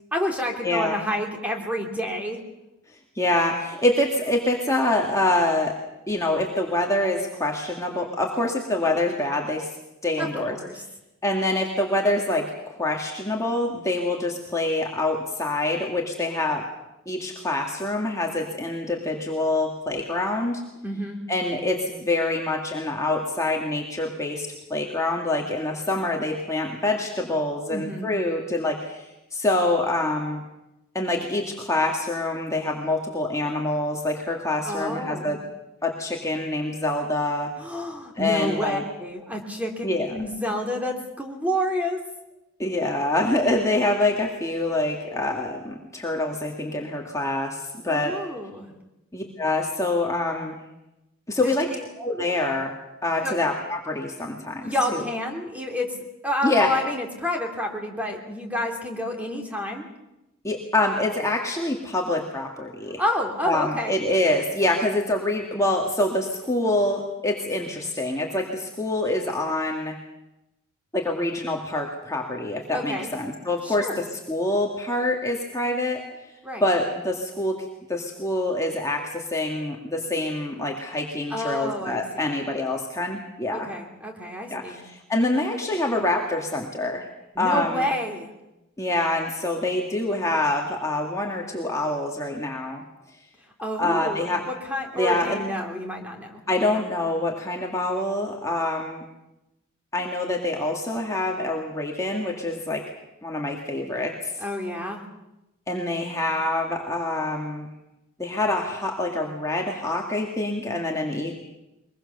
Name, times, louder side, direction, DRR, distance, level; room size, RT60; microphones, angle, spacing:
voice 1, 0.1-2.4 10.2-10.8 20.8-21.2 27.7-28.1 34.7-35.4 37.6-42.0 47.9-48.7 51.4-51.8 53.2-53.4 54.6-55.9 56.2-59.9 63.0-63.9 72.7-73.1 73.6-74.0 76.4-76.6 81.3-82.4 83.5-84.8 87.3-88.3 93.6-96.4 104.4-105.0, left 1 dB, 5° right, 2 dB, 3.2 m, -29 dB
voice 2, 0.6-1.0 3.2-5.7 6.1-9.7 10.0-10.6 11.2-16.6 17.1-20.6 21.3-30.4 30.9-35.4 35.8-37.5 38.2-38.8 39.8-40.1 42.6-48.1 49.1-50.6 51.3-51.7 52.0-52.7 53.0-55.0 56.4-56.7 60.4-63.0 63.4-69.9 70.9-76.0 76.6-77.6 77.9-83.7 84.5-87.1 87.4-87.8 88.8-92.8 93.8-94.4 95.0-95.4 96.5-99.0 99.9-102.8 103.2-104.3 105.7-107.7 108.2-111.3, left 2 dB, 15° left, 0 dB, 2.1 m, -26 dB
23.0 x 21.5 x 6.8 m, 0.94 s
head